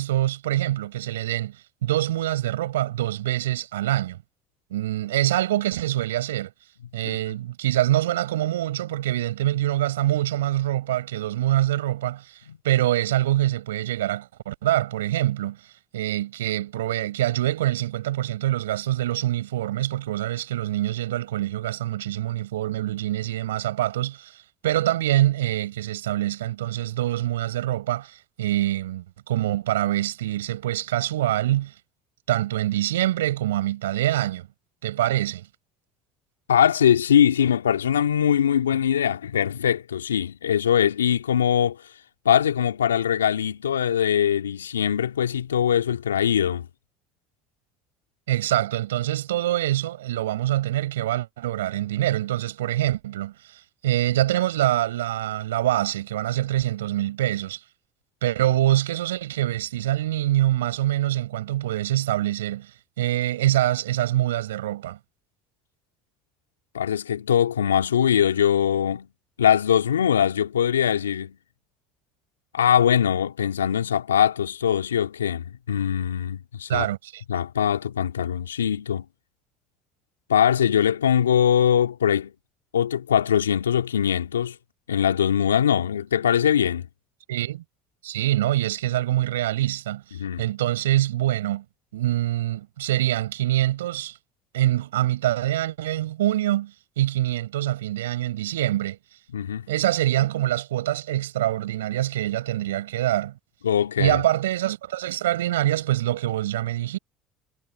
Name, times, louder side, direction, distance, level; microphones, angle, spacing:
voice 1, 0.0-1.6 1.8-4.2 4.7-6.5 6.9-12.4 12.6-15.6 15.9-31.7 32.3-34.5 34.8-35.5 48.3-57.6 58.2-65.0 76.7-77.2 87.3-87.6 88.0-90.0 90.4-91.6 91.9-94.2 94.5-99.0 99.7-103.3 104.0-107.0, right 14 dB, 80° right, 4.9 m, -25 dB
voice 2, 36.5-41.8 42.2-46.7 66.7-69.1 69.4-71.4 72.5-76.9 77.3-79.1 80.3-82.3 82.7-84.6 84.9-86.8 90.1-90.4 99.3-99.7 103.6-104.2, left 9 dB, 85° left, 2.3 m, -22 dB
hypercardioid pair, 60°, 0 cm